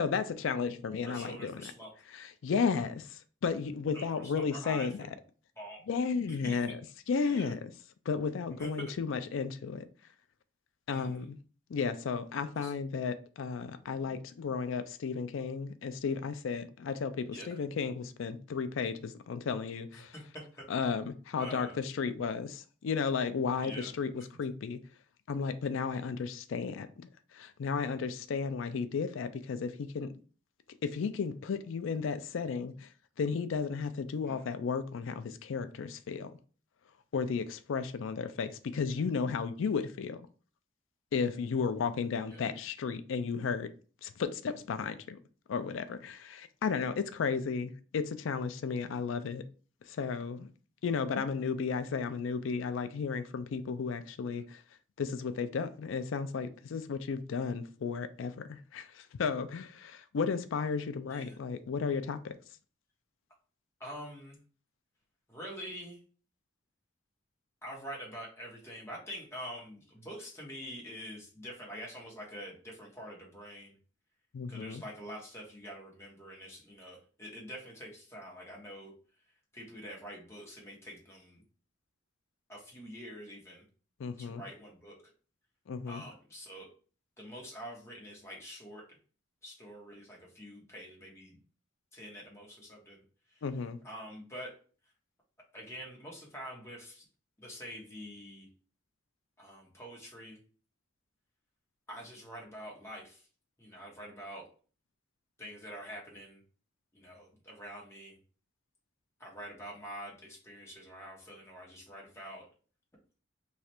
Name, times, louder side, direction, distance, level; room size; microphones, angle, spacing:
voice 1, 0.0-1.6 2.1-5.2 5.9-6.8 7.1-7.7 8.1-9.9 10.9-11.4 11.7-20.1 20.7-24.8 25.3-30.1 30.8-32.9 33.2-36.4 37.1-40.2 41.1-43.7 44.0-45.2 45.5-49.4 49.9-50.5 50.8-54.6 55.0-62.4 74.3-74.8 84.0-84.4 85.7-86.0 93.4-93.8, left 5 dB, 70° left, 0.4 m, -34 dB
voice 2, 1.1-1.9 3.9-5.1 5.6-5.8 6.3-6.7 7.2-7.5 8.6-8.7 10.9-11.3 12.6-12.7 17.3-17.5 19.9-20.6 21.4-21.8 23.6-23.9 24.2-24.3 34.2-34.4 42.2-42.4 54.3-54.4 61.0-61.4 63.8-64.4 65.3-66.0 67.6-73.7 74.5-78.9 79.5-81.4 82.5-83.6 84.2-85.0 85.9-86.7 87.2-89.0 89.4-91.4 91.9-93.0 93.3-93.4 93.8-94.5 95.5-97.1 97.4-98.5 99.4-100.4 101.9-103.3 103.6-104.4 105.4-106.4 106.9-108.2 109.2-112.5, equal, 15° left, 1.1 m, -46 dB
3.2 x 2.4 x 4.3 m
head